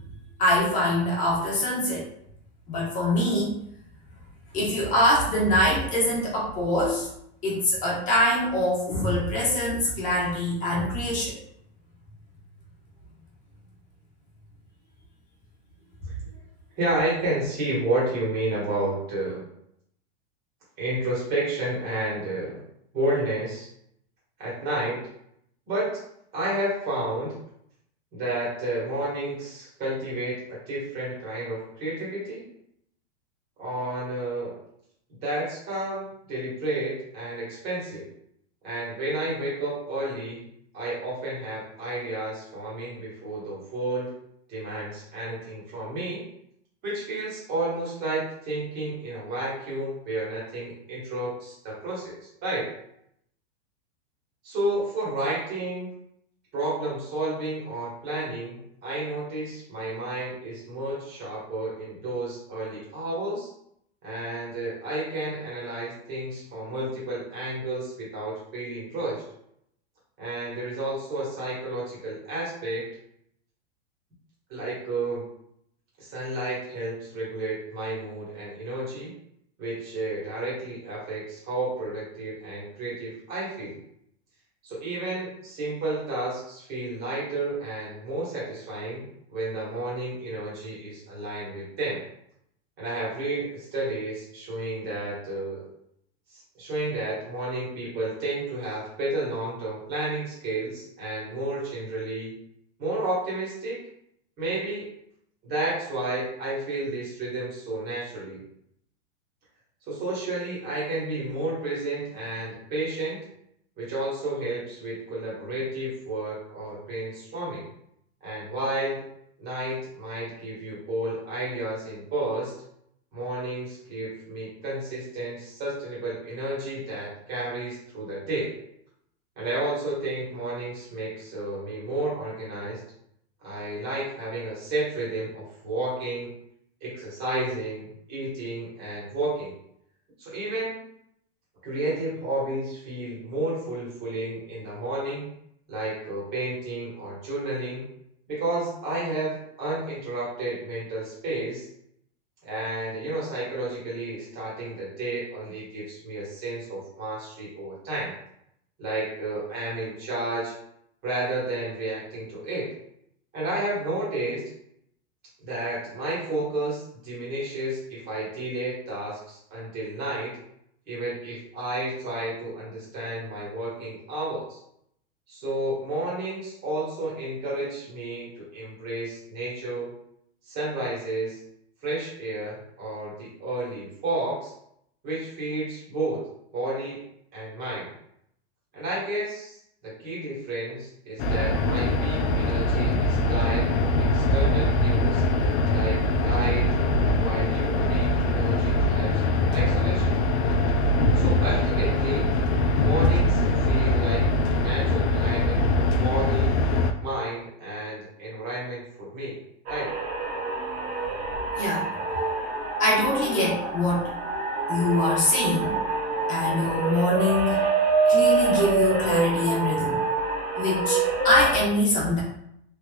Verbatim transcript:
I find after sunset. But for me, if you ask, the night isn't a pause, it's a time of full presence, clarity, and creation. Yeah, I can see what you mean about uh, introspection and uh, wholeness at night, but I have found that uh, mornings cultivate a different kind of creativity on uh, that's calm, deliberate, and expensive. And when I wake up early, I often have ideas forming before the world demands anything from me, which feels almost like thinking in a vacuum where nothing interrupts the process, right? So, for writing, problem solving, or planning, I notice my mind is much sharper in those early hours, and uh, I can analyze things from multiple angles without feeling rushed. And there is also a psychological aspect, like uh, sunlight helps regulate my mood and energy, which uh, directly affects how productive and creative I feel. So even simple tasks feel lighter and more satisfying when the morning energy is aligned with them. And I have read studies showing that uh, s- showing that morning people tend to have better long-term planning skills and more generally more optimistic. Maybe that's why I feel this rhythm so naturally. So, socially, I can be more present and patient, which also helps with collaborative work or brainstorming. And while night might give you bold ideas in burst, mornings give me consistent, sustainable energy that carries through the day. And I also think mornings makes uh, me more organized. I like having a set rhythm of walking, exercising, eating, and walking. So even creative hobbies feel more fulfilling in the morning, like uh, painting or journaling, because I have uninterrupted mental space. And you know, psychologically, starting the day early gives me a sense of mastery over time, like uh, I am in charge rather than reacting to it. And I have noticed that my focus diminishes if I delay tasks until night, even if I try to understand my working hours. So, mornings also encourage me to embrace nature, sunrises, fresh air, or the early walks, which feeds both body and mind. And I guess the key difference is that my peak energy is tied to external cues like light, while your peak energy thrives in isolation. So ultimately, mornings feel like a natural alignment of body, mind, and environment for me, right? Yeah, I totally get what you are saying, and uh, morning clearly give you clarity and rhythm, which I envy sometimes.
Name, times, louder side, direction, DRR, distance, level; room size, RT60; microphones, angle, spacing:
voice 1, 0.4-2.1 2.7-3.5 4.5-7.1 7.4-11.4 211.6-211.9 212.8-214.1 214.7-215.7 216.3-217.6 218.1-220.0 220.6-222.2, left 1 dB, 25° left, -5 dB, 1.1 m, -24 dB
voice 2, 16.8-19.5 20.8-22.6 22.9-23.7 24.4-25.1 25.7-26.0 26.3-27.4 28.1-32.4 33.6-34.6 35.1-38.1 38.6-40.4 40.7-44.1 44.5-46.3 46.8-52.7 54.4-55.9 56.5-63.5 64.0-69.2 70.2-72.9 74.5-75.3 76.0-79.1 79.6-83.8 84.6-92.1 92.8-95.6 96.3-102.3 102.8-103.9 104.4-104.9 105.4-108.4 109.9-113.2 113.8-117.7 118.2-119.0 119.4-122.5 123.1-128.6 129.4-132.8 133.4-136.3 136.8-139.5 140.2-140.8 141.6-145.3 145.7-147.9 148.3-151.7 152.4-158.1 158.8-160.5 161.0-162.7 163.3-164.5 165.4-170.4 170.9-174.6 175.3-179.9 180.4-181.4 181.8-184.5 185.0-186.2 186.5-187.0 187.3-187.9 188.7-195.2 195.7-196.7 197.2-200.2 201.1-202.3 202.8-206.6 207.0-209.4 209.7-209.9, right 2 dB, 30° right, -6 dB, 1.4 m, -31 dB
sound 1, 191.2-206.9, left 2 dB, 70° left, 0.5 m, -22 dB
sound 2, 209.7-221.7, right 4 dB, 85° right, 1.0 m, -26 dB
3.4 x 2.9 x 2.3 m, 0.73 s
supercardioid pair, 150°, 32 cm